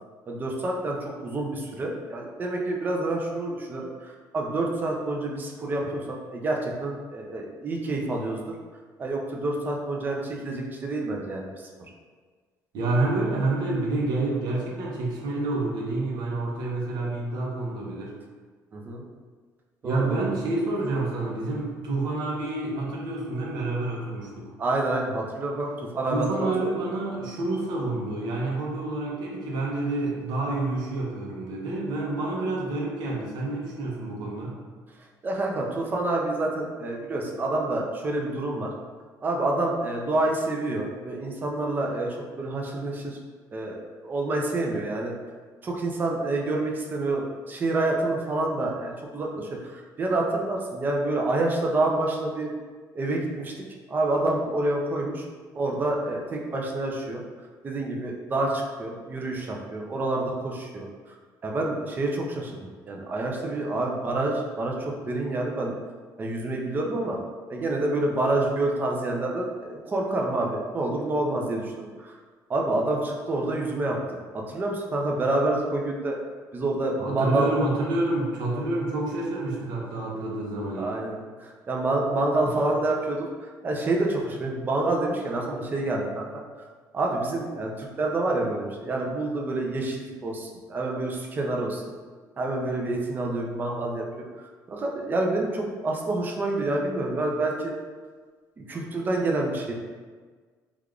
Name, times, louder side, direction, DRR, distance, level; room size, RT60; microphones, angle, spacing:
voice 1, 0.3-8.6 9.0-11.7 18.7-19.0 19.8-20.3 24.6-26.8 35.2-38.7 39.2-43.2 43.5-45.1 45.6-52.5 52.9-53.5 53.9-55.2 55.5-57.2 57.6-61.1 61.4-65.7 66.2-67.2 67.5-72.1 72.5-74.0 74.3-76.2 76.5-77.5 80.8-86.4 86.9-91.8 92.4-94.2 94.7-97.7 98.7-99.7, right 2 dB, 25° right, 0 dB, 0.4 m, -28 dB
voice 2, 12.7-18.1 19.8-24.5 26.1-34.6 77.0-80.9 82.4-82.5, right 2 dB, 80° right, -3 dB, 0.7 m, -28 dB
3.3 x 2.3 x 2.3 m, 1.5 s
cardioid pair, 135°, 7 cm